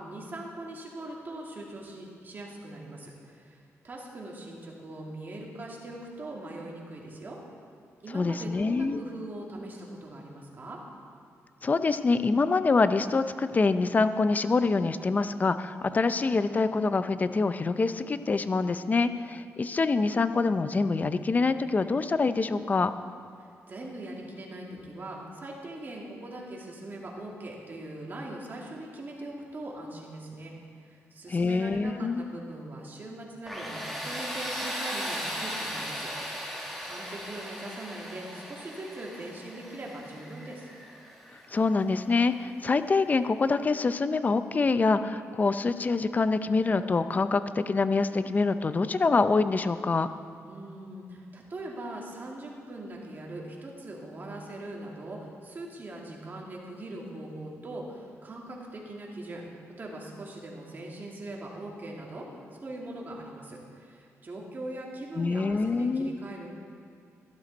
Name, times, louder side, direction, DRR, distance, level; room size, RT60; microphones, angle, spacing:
voice 1, 0.0-7.4 8.0-10.8 23.4-36.1 36.4-40.7 50.4-59.4 59.8-66.5, right 1 dB, 35° right, -2 dB, 2.3 m, -41 dB
voice 2, 8.1-9.0 11.6-22.9 31.3-32.2 41.5-50.1 65.2-66.1, left 4 dB, 30° left, 12 dB, 0.5 m, -25 dB
Tools, 33.5-42.2, equal, 5° left, 1.8 m, -37 dB
12.5 x 12.0 x 4.1 m, 2.3 s
cardioid pair, 110°, 5 cm